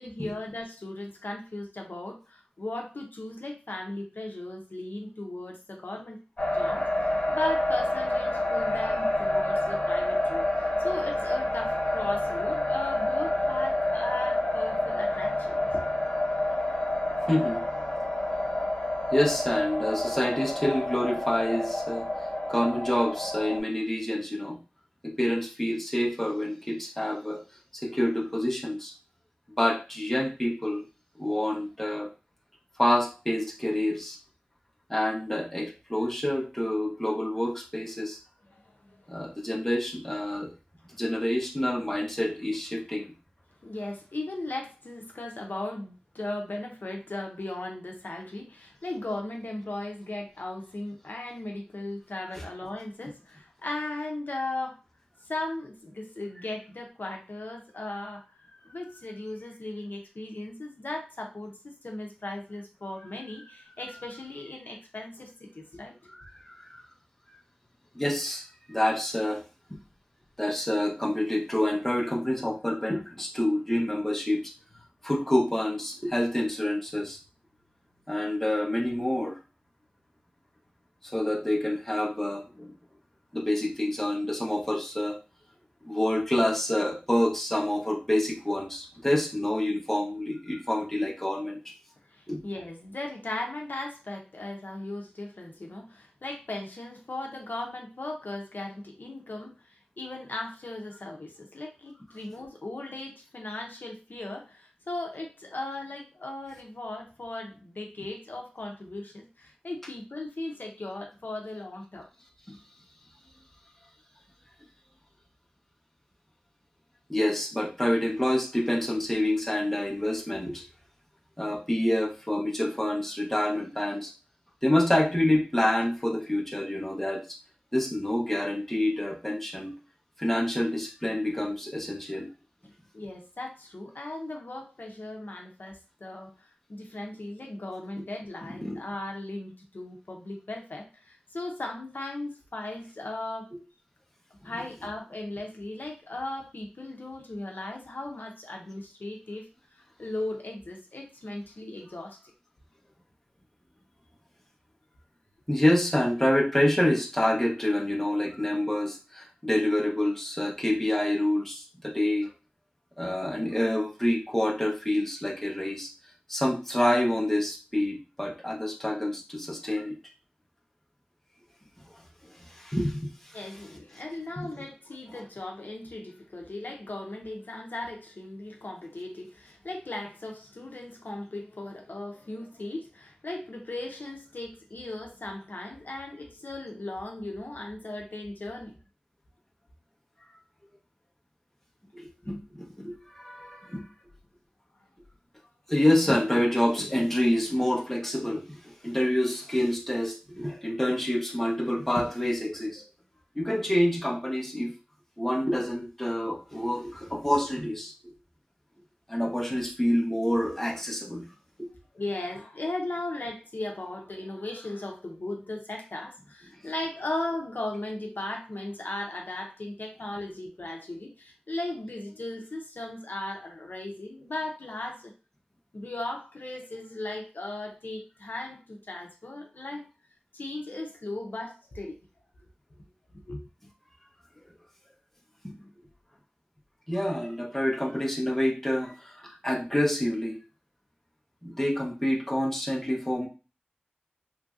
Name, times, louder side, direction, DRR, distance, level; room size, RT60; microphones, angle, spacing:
voice 1, 0.0-6.2 6.5-15.8 38.5-39.3 43.6-54.8 55.3-65.9 92.1-112.1 132.9-136.3 136.7-143.5 144.4-152.2 173.3-188.8 193.5-193.7 211.9-225.1 225.7-229.9 230.3-232.0 233.1-233.4, left 2 dB, 80° left, 1 dB, 0.6 m, -37 dB
sound 1, 6.4-23.6, left 1 dB, 45° left, 1.3 m, -28 dB
voice 2, 17.3-17.6 19.1-22.0 22.5-24.6 25.0-27.4 27.7-28.9 29.6-30.8 31.2-32.1 32.8-34.2 34.9-38.2 39.1-40.5 41.0-43.1 52.4-52.5 66.1-66.6 67.9-69.4 69.7-69.8 70.4-74.5 75.0-77.2 78.1-79.3 81.0-82.7 83.3-85.2 85.8-91.6 92.3-92.4 112.5-112.6 117.1-120.6 121.4-124.1 124.6-127.2 127.7-129.7 130.2-132.3 138.6-138.8 144.4-144.5 155.5-162.3 163.0-165.9 166.3-169.9 172.3-173.4 174.4-174.5 191.9-193.9 195.7-202.8 203.3-204.7 205.2-207.9 209.1-211.2 211.6-211.7 216.6-216.7 235.4-235.7 236.9-240.4 241.4-243.3, left 1 dB, 10° left, -2 dB, 0.8 m, -27 dB
3.1 x 2.6 x 2.4 m, 0.32 s
wide cardioid pair, 50°, 3 cm